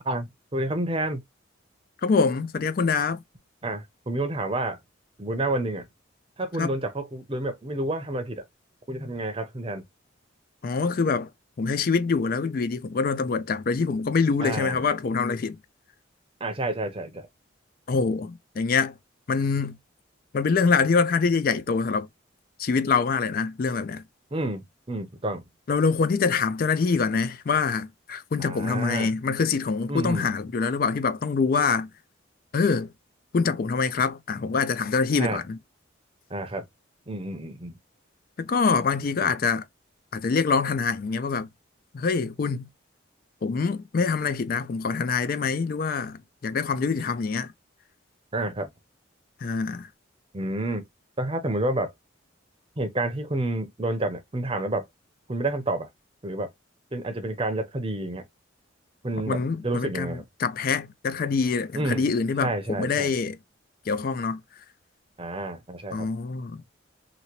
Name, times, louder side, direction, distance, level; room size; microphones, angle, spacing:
voice 1, 0.0-1.2 3.6-4.8 5.2-5.9 6.4-8.4 8.9-9.8 14.4-14.8 16.4-17.3 24.3-25.4 28.4-29.1 29.9-30.3 35.2-35.4 36.3-36.6 37.1-37.8 48.3-48.7 50.3-50.8 51.2-51.9 52.8-54.8 55.3-55.9 56.2-56.5 56.9-58.2 59.0-60.2 61.7-62.0 62.4-63.1 65.2-66.1, right 2 dB, 25° right, 0.7 m, -29 dB
voice 2, 2.0-3.2 6.6-6.7 10.6-11.3 11.6-15.6 17.9-19.0 19.3-19.8 20.3-22.1 22.6-24.0 25.7-31.9 32.5-32.9 33.3-35.6 38.4-39.6 40.1-41.5 41.9-42.7 43.4-47.5 49.4-49.9 59.3-63.4 63.9-64.6 65.9-66.6, left 5 dB, 45° left, 0.4 m, -25 dB
2.9 x 2.8 x 2.9 m
head